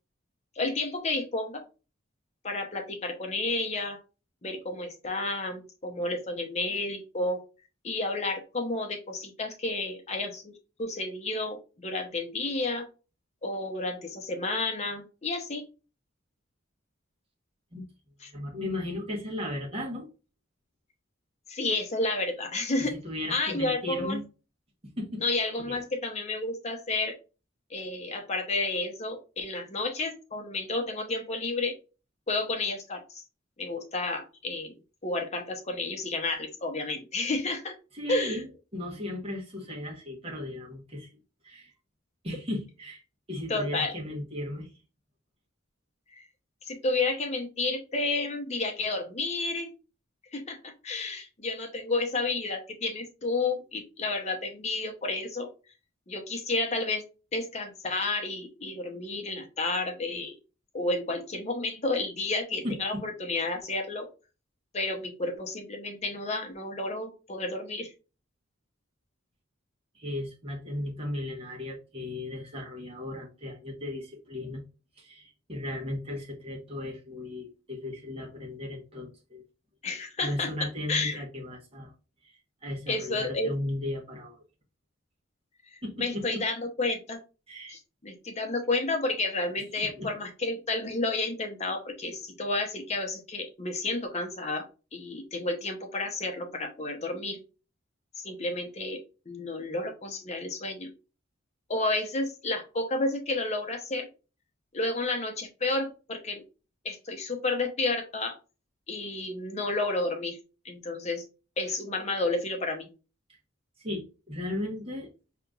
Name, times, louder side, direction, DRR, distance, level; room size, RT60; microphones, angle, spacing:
voice 1, 0.6-1.6 2.4-4.0 4.4-7.4 7.8-12.9 13.4-15.6 18.2-18.3 21.5-22.9 23.3-24.2 25.2-27.2 27.7-31.7 32.3-33.2 33.6-34.7 35.0-37.7 38.1-38.4 43.5-43.9 46.1-46.2 46.7-49.7 50.3-55.5 56.1-57.0 57.3-60.4 60.7-64.1 64.7-67.9 79.8-81.2 82.9-83.5 86.0-87.2 87.7-94.6 94.9-97.4 98.2-100.9 101.7-104.1 104.7-106.4 106.8-108.4 108.9-110.4 110.6-111.2 111.6-112.9, left 2 dB, 35° left, 4 dB, 0.8 m, -31 dB
voice 2, 18.3-20.1 22.8-24.2 24.8-25.2 25.7-25.8 37.9-41.1 41.4-41.7 42.2-43.0 43.3-44.7 62.6-63.0 69.9-74.6 75.0-79.4 80.2-81.9 82.2-84.4 85.8-86.4 87.5-87.8 89.8-90.1 113.8-115.1, left 1 dB, 30° right, -2 dB, 1.3 m, -36 dB
5.0 x 2.9 x 2.4 m, 0.32 s
head